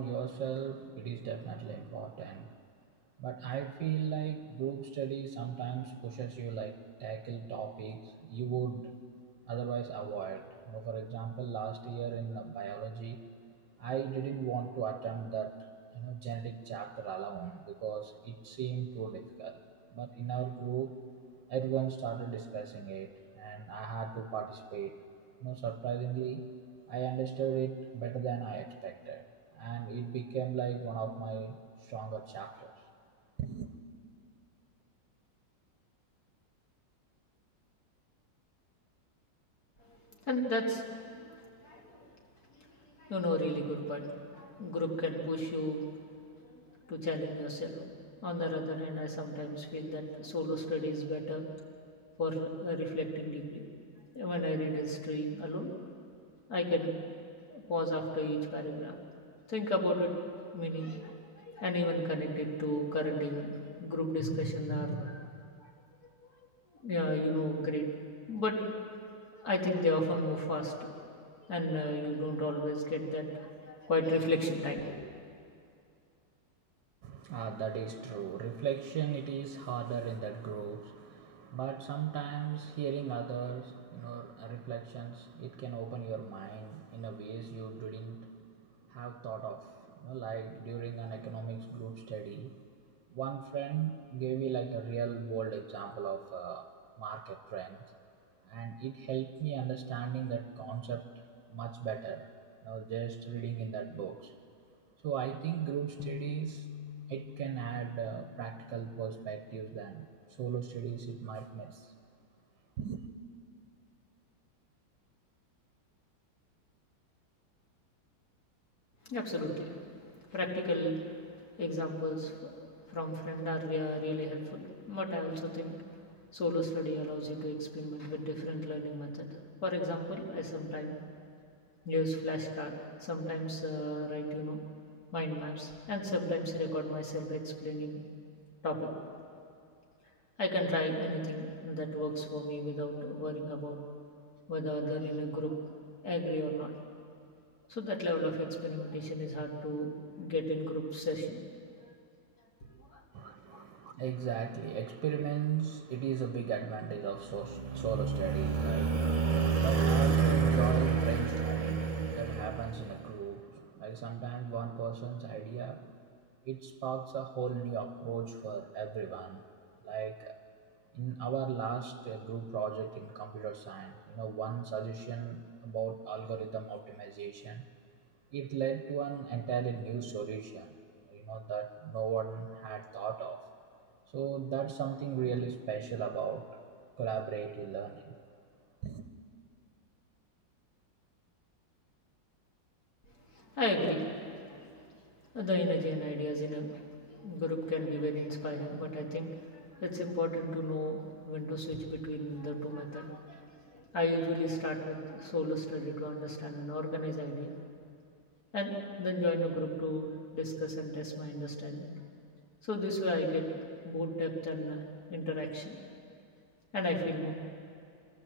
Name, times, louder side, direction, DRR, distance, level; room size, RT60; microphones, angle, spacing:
voice 1, 0.0-2.6 3.2-8.9 9.5-13.2 13.8-15.7 15.9-19.6 19.9-20.9 21.5-25.0 25.4-26.5 26.9-29.3 29.5-32.7 33.4-33.7 77.0-92.6 93.1-96.7 97.0-97.9 98.4-101.1 101.5-102.3 102.6-104.3 105.0-106.7 107.1-111.9 112.8-113.1 153.1-166.0 166.4-169.4 169.8-170.4 170.9-177.7 178.3-180.7 181.1-183.5 184.1-186.6 187.0-188.2 188.8-189.1, right 8 dB, 70° right, 7 dB, 1.5 m, -37 dB
voice 2, 40.3-40.8 41.1-42.1 42.6-45.8 46.4-46.6 46.9-47.8 48.2-51.5 52.2-53.6 54.1-55.7 56.5-56.9 57.5-58.9 59.5-60.1 60.5-65.3 65.6-65.7 66.8-67.9 68.3-68.6 69.3-70.9 71.4-75.0 119.1-121.0 121.6-122.5 122.9-126.0 126.3-131.0 131.8-134.6 135.1-138.0 138.6-138.9 140.4-143.8 144.5-145.7 146.0-146.7 147.7-151.4 152.9-153.0 153.5-153.6 193.3-194.0 194.3-194.9 195.3-207.6 208.5-211.9 212.6-214.8 215.1-215.8 216.7-217.3, left 1 dB, 50° left, 0 dB, 2.6 m, -34 dB
sound 1, 106.0-110.0, left 9 dB, 65° left, 1.4 m, -45 dB
sound 2, 157.2-163.0, right 5 dB, 40° right, 0.5 m, -29 dB
25.5 x 14.0 x 7.6 m, 2.4 s
omnidirectional pair, 2.1 m